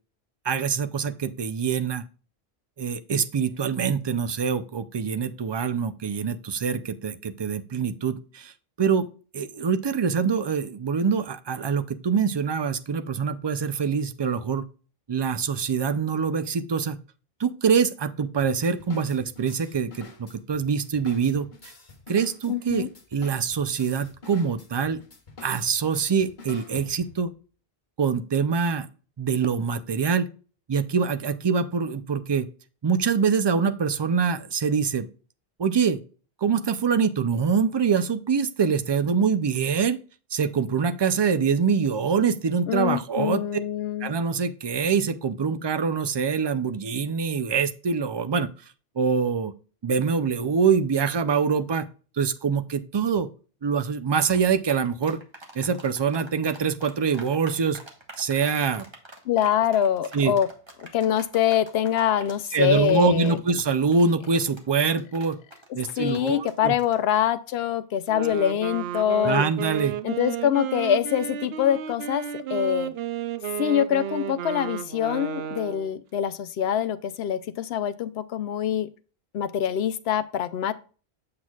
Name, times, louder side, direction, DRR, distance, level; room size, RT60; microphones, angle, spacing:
voice 1, 0.4-2.0 2.8-8.5 8.8-9.1 9.3-14.6 15.1-17.0 17.4-21.7 22.1-25.0 25.4-27.3 28.0-28.9 29.2-30.3 30.7-32.5 32.8-35.1 35.6-36.0 36.4-40.0 40.3-43.4 44.0-48.5 49.0-49.5 49.8-51.9 52.2-53.3 53.6-55.2 55.5-57.8 58.2-58.9 60.1-60.3 62.5-65.4 65.7-66.7 69.2-69.9, right 6 dB, 45° right, 12 dB, 0.3 m, -24 dB
sound 1, 18.4-27.3, left 3 dB, 50° left, 1.3 m, -47 dB
voice 2, 22.5-22.9 42.7-44.1 59.3-60.5 60.9-63.4 66.0-69.4 70.0-72.9 73.6-78.9 79.3-80.7, left 10 dB, 80° left, 13 dB, 0.8 m, -24 dB
sound 2, 54.2-67.0, right 1 dB, 25° right, 1.3 m, -46 dB
Wind instrument woodwind instrument, 68.0-75.9, right 10 dB, 80° right, 0.8 m, -33 dB
7.6 x 6.3 x 2.3 m, 0.37 s
omnidirectional pair, 1.0 m